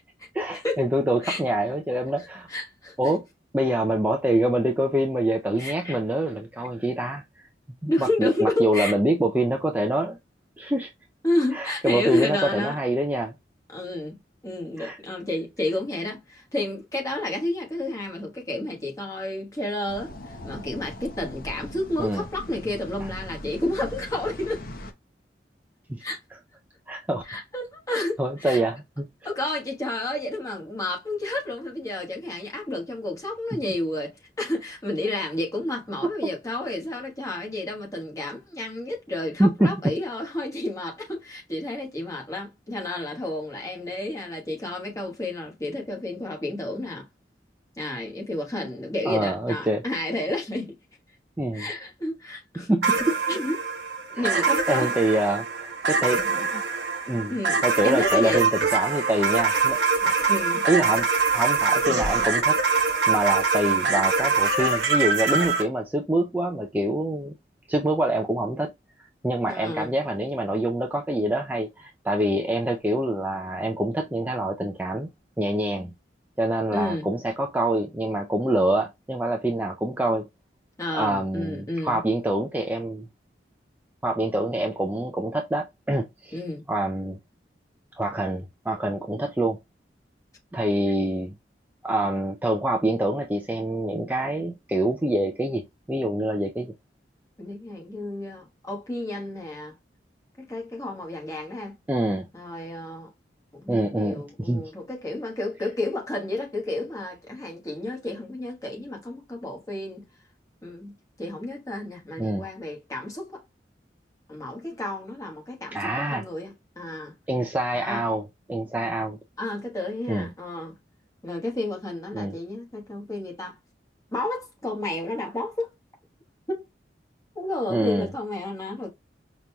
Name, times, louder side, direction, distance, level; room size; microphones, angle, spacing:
voice 1, 0.3-2.5 3.0-3.3 3.5-7.5 7.8-10.2 10.6-10.9 11.5-13.3 14.8-15.0 22.0-22.2 25.9-26.0 26.9-27.2 28.2-29.1 36.2-36.3 39.4-39.8 49.1-49.8 51.4-51.6 52.6-53.1 54.1-56.6 57.1-57.3 57.6-60.1 60.6-67.3 67.7-68.7 69.2-75.1 75.4-75.9 76.4-80.3 80.9-83.1 84.0-86.4 86.7-87.2 88.0-89.6 90.5-91.3 91.8-96.7 101.9-102.3 103.7-104.6 112.2-112.5 115.7-116.3 117.3-119.2 120.1-120.3 122.1-122.3 127.7-128.1, right 1 dB, 10° right, 0.4 m, -26 dB
voice 2, 2.5-3.1 5.6-6.0 7.9-8.9 11.2-12.7 13.7-24.6 26.0-26.2 27.2-28.6 29.2-47.1 47.8-50.7 51.5-52.9 53.3-53.6 54.2-54.9 57.3-58.5 60.0-60.7 62.2-62.3 69.5-69.9 76.7-77.1 80.8-82.0 86.3-86.7 97.4-99.7 100.4-101.7 102.3-103.1 103.5-110.0 110.6-110.9 111.2-113.4 114.3-117.1 117.8-118.0 119.4-120.7 121.2-123.5 124.1-125.7 126.5-126.6 127.3-128.9, left 1 dB, 20° left, 1.3 m, -31 dB
sound 1, 19.9-24.9, left 1 dB, 55° left, 0.8 m, -40 dB
sound 2, 52.8-65.6, right 4 dB, 70° right, 1.0 m, -24 dB
5.2 x 2.9 x 2.2 m
head